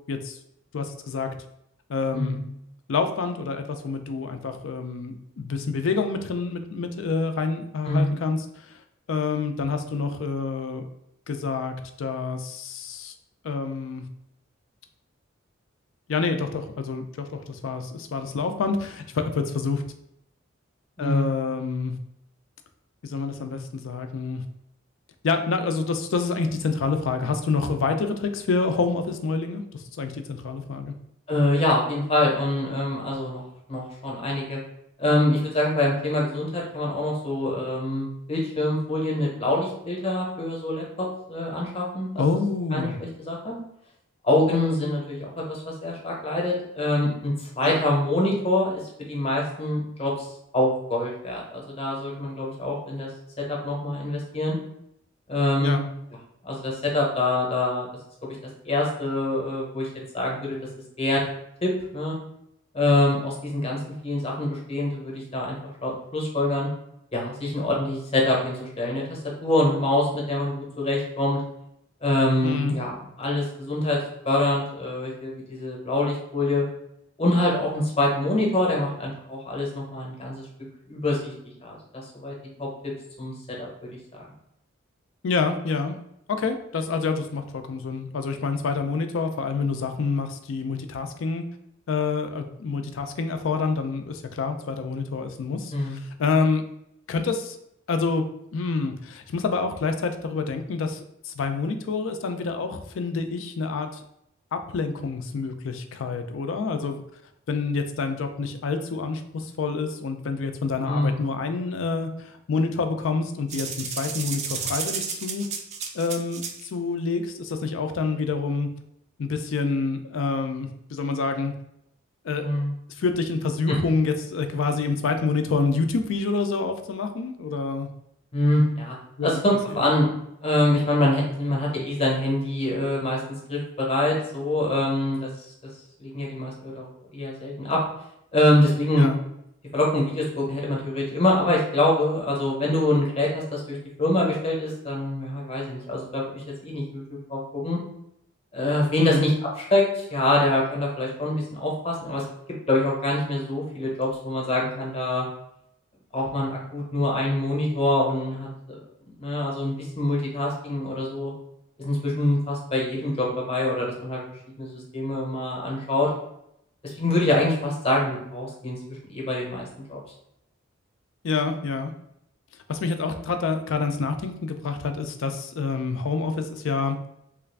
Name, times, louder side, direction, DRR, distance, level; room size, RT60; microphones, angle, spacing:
voice 1, 0.7-1.3 1.9-2.4 2.9-8.8 9.1-10.8 11.3-13.1 13.4-14.1 16.1-19.8 21.0-22.0 23.0-24.4 25.2-30.9 42.2-43.0 47.6-47.8 55.6-55.8 72.4-72.8 85.2-86.0 86.3-91.4 91.9-96.6 97.1-97.6 97.9-98.3 98.5-104.0 104.5-107.0 107.5-115.5 115.9-118.7 119.2-121.5 122.2-122.5 123.0-127.9 129.2-129.4 129.8-129.9 139.0-139.2 149.0-149.3 171.2-171.9 172.7-177.0, left 4 dB, 80° left, 7 dB, 0.4 m, -27 dB
voice 2, 2.1-2.4 7.9-8.1 21.0-21.2 31.3-33.4 33.7-34.6 35.0-42.2 42.7-43.5 44.2-50.3 50.5-53.1 53.5-54.6 55.3-55.8 56.4-57.9 58.2-58.4 58.6-59.9 60.1-60.6 61.0-61.2 61.6-62.2 62.7-65.6 65.8-66.7 67.1-71.4 72.0-74.0 74.2-76.6 77.2-80.4 80.9-81.3 81.6-82.7 83.2-83.7 95.7-96.0 110.9-111.2 122.4-122.7 123.7-123.8 128.3-129.0 129.2-130.1 130.4-133.2 133.5-135.3 136.0-136.9 137.1-137.8 138.3-139.1 139.7-147.8 148.5-152.2 152.7-155.3 156.1-158.8 159.2-161.3 161.8-164.2 164.6-166.1 166.8-170.0, left 1 dB, 30° left, -2 dB, 0.8 m, -25 dB
sound 1, 113.5-116.7, right 6 dB, 35° right, 0.3 m, -32 dB
3.2 x 2.4 x 3.3 m, 0.77 s
head